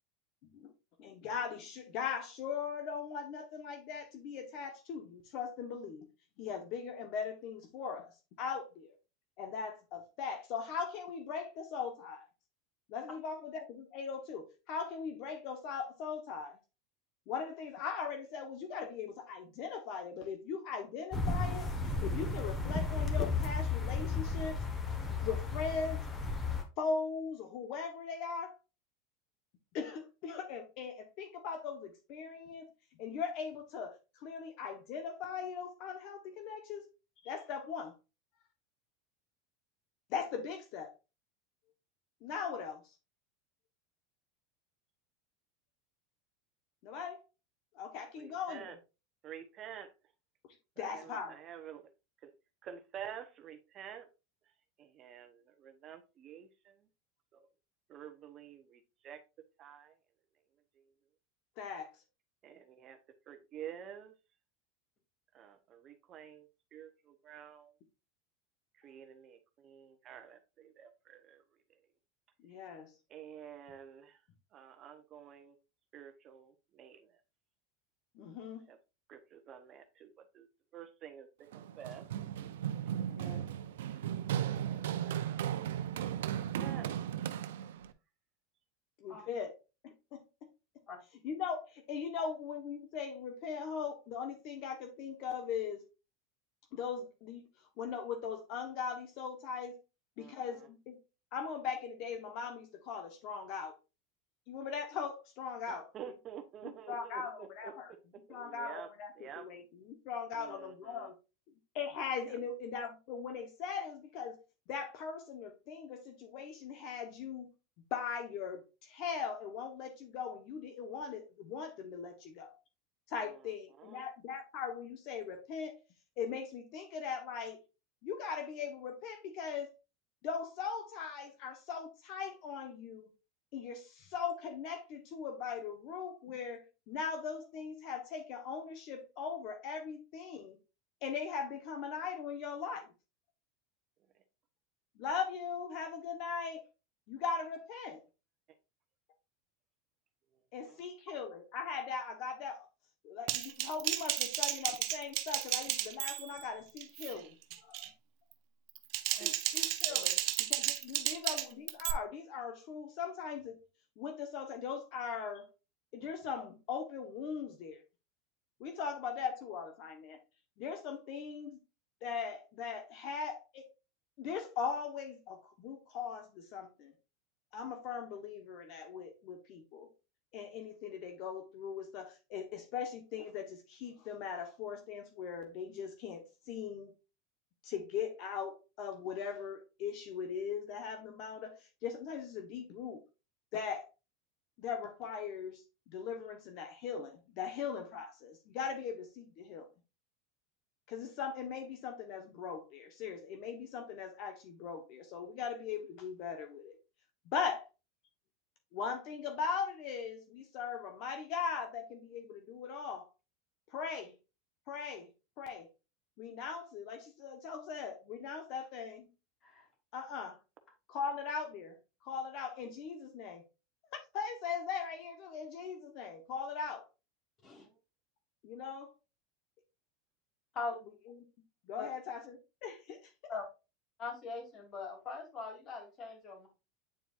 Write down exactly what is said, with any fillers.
And God, God sure don't want nothing like that to be attached to you. Trust and believe. He has bigger and better things for us out there. And that's a fact. So how can we break the soul ties? Let's leave off with that because it's eight oh two. How can we break those soul ties? One of the things I already said was you got to be able to identify it. But if you identify it, if you can reflect on your past relationships with friends, foes, or whoever they are, and, and, and think about those experiences, and you're able to clearly identify those unhealthy connections, that's step one. That's the big step. Now what else? Nobody? Okay, I keep going. Repent. Repent. That's powerful. Confess, repent, and renunciation. So verbally reject the tie in the name of Jesus. Facts. And you have to forgive, uh, reclaim spiritual ground, create in me a clean heart. I say that prayer every day. Yes. And uh, ongoing spiritual maintenance. Mm-hmm. I have scriptures on that too, but the first thing is to confess. Repent. You know, and you know when we say repent, hope, the only thing I can think of is those the when the, with those ungodly soul ties, because mm-hmm. I remember back in the days my mom used to call it strong out. You remember that, Hope? Strong out. Strong out over that person. Strong out yep, over that situation. Yep. You strong out mm-hmm. on the love. It has, and, it, and that, when they said it was because that person or thing or situation had you by your tail. It won't let you go, and you didn't want it, want them to let you go, type mm-hmm. thing. And that that part when you say repent, it makes me think of that. Like you got to be able to repent because those soul ties are so tight on you. And you're so connected to it by the root where now those things have taken ownership over everything and they have become an idol in your life. Right. Love you. Have a good night. You got to repent and seek healing. I had that. I got that. Like, you hope we must be studying up the same stuff because I used the last one I got to seek healing. And seek healing. Because these are these are these are true. Sometimes with the soul tie, those are there's some open wounds there. We talk about that too all the time, man. There's some things that that have it, there's always a root cause to something. I'm a firm believer in that with with people and anything that they go through and stuff, and especially things that just keep them at a forced stance where they just can't seem to get out of whatever issue it is that have them bound up. Just sometimes it's a deep root that that requires deliverance and that healing, that healing process. You got to be able to seek the healing because it's some. It may be something that's broke there. Seriously, it may be something that's actually broke there. So we got to be able to do better with it. But one thing about it is we serve a mighty God that can be able to do it all. Pray, pray, pray. Renounce it, like she said. Renounce that thing. Uh-uh. Call it out there. Call it out in Jesus' name. It says that right here too. In Jesus' name, call it out. You know. How go but, ahead, Tasha. uh, pronunciation, but first of all, you got to change your mind.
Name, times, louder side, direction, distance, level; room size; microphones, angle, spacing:
voice 1, 1.0-6.1 6.4-8.1 8.4-8.9 9.4-12.3 12.9-16.6 17.3-21.7 22.0-24.6 25.1-26.1 26.8-28.5 29.7-32.7 33.0-36.9 37.2-37.9 40.1-40.9 42.2-42.8 46.8-47.2 47.7-48.8 50.8-51.4 61.6-61.9 72.4-72.9 78.1-78.7 83.0-83.4 89.0-89.5 90.1-90.2 91.2-95.9 96.7-97.4 97.8-99.8 100.2-101.0 101.3-103.7 104.5-105.9 106.6-107.9 108.3-109.1 109.4-111.1 111.7-114.4 114.7-117.5 117.9-122.5 123.1-125.8 126.2-127.6 128.0-129.7 130.2-133.1 133.5-140.6 141.0-142.9 145.0-146.6 147.1-148.0 150.5-152.7 153.0-157.3 157.6-157.9 159.5-163.6 164.0-165.5 165.9-167.8 168.6-170.2 170.6-171.6 172.0-173.7 174.2-176.9 177.5-179.9 180.3-186.9 187.6-193.0 193.5-193.9 194.6-199.7 200.9-206.8 207.2-207.7 208.7-213.1 213.7-214.1 214.7-215.1 215.4-215.7 216.2-219.1 219.9-220.4 220.9-221.8 222.0-223.4 223.9-226.8 228.4-228.9 231.7-233.1, left 6 dB, 50° left, 1.2 m, -39 dB
sound 1, 21.1-26.6, left 4 dB, 20° left, 1.5 m, -34 dB
voice 2, 48.1-48.8 49.2-49.9 50.8-51.9 52.2-52.3 52.6-54.1 54.8-56.9 57.3-57.5 57.9-59.2 59.6-59.9 60.7-60.8 62.4-63.0 63.3-64.1 65.3-67.7 68.8-71.4 73.1-74.2 74.5-75.6 75.9-77.2 78.7-78.8 79.1-80.5 80.7-82.1 84.4-85.4 85.9-86.9 100.2-100.7 105.7-107.7 108.3-108.9 109.2-109.4 110.3-111.1 112.2-112.3 123.2-123.5 123.8-124.0 150.6-150.8 159.2-159.3 159.9-160.2 161.0-161.2 227.6-227.8, right 9 dB, 35° right, 0.9 m, -50 dB
Run, 81.5-87.9, right 10 dB, 90° right, 0.6 m, -36 dB
Typing, 153.3-156.4 156.8-157.1 157.5-157.9 158.7-161.9, right 15 dB, 55° right, 0.7 m, -33 dB
voice 3, 234.0-236.5, left 4 dB, 35° left, 3.0 m, -41 dB
8.8 x 4.6 x 2.6 m
supercardioid pair, 140°, 0 cm